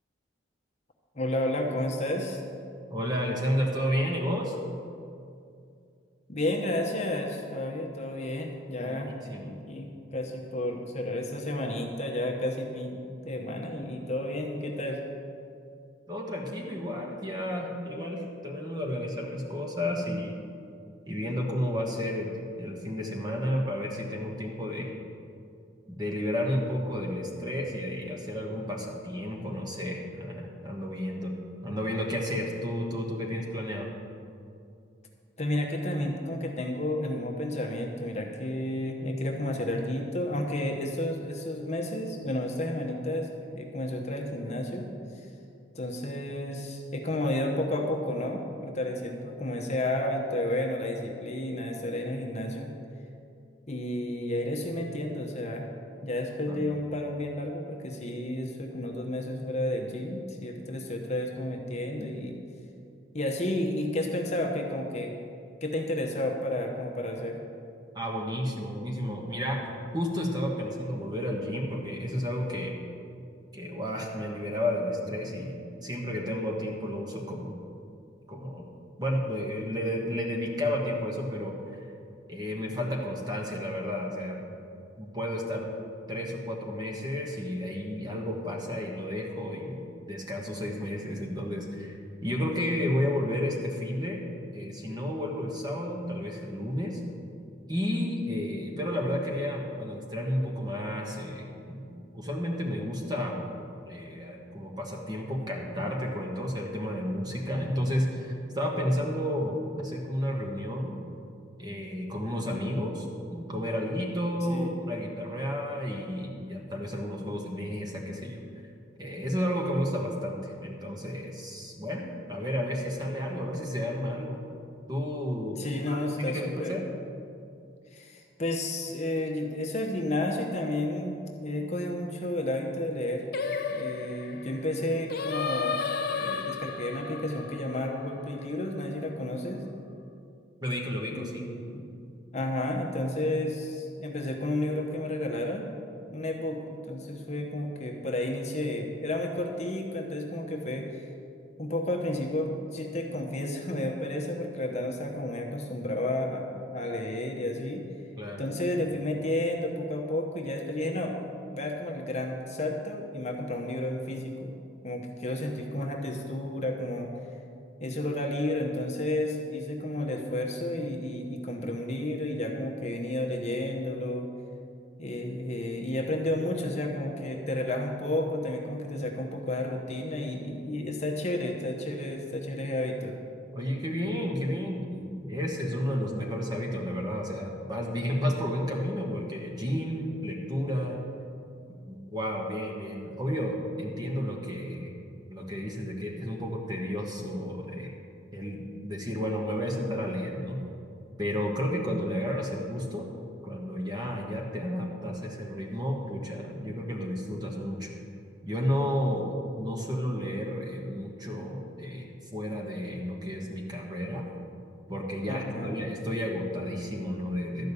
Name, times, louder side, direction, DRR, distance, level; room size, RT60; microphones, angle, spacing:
voice 1, 1.1-2.4 6.3-9.1 9.4-15.0 35.4-44.9 45.1-45.3 45.7-52.7 53.7-55.6 56.0-62.4 63.1-65.1 65.6-67.4 114.5-114.8 125.6-126.8 127.9-133.3 133.7-135.8 136.1-139.6 141.1-141.9 142.3-145.7 146.1-151.1 151.6-157.8 158.4-161.2 161.5-164.5 164.8-167.1 167.8-174.3 175.0-183.2 215.3-215.8, left 1 dB, 35° left, 2 dB, 0.9 m, -31 dB
voice 2, 2.9-4.6 8.8-9.5 16.1-20.3 21.1-24.9 25.9-31.3 31.6-33.9 56.5-56.7 62.0-62.1 67.9-69.6 69.9-72.7 73.5-77.6 78.3-78.6 79.0-81.8 82.3-84.4 85.0-85.7 86.1-94.2 94.5-97.0 97.7-101.8 102.1-103.4 103.9-111.0 111.6-118.4 119.0-124.4 124.9-126.0 126.2-126.9 140.6-141.5 158.2-158.4 183.5-191.0 191.9-194.9 195.3-197.9 198.3-200.6 201.2-203.1 203.4-207.9 208.4-214.2 214.9-217.7, equal, 20° right, 0 dB, 1.3 m, -32 dB
Singing, 133.3-138.6, left 5 dB, 50° left, 0.5 m, -33 dB
12.0 x 5.2 x 8.3 m, 2.4 s
head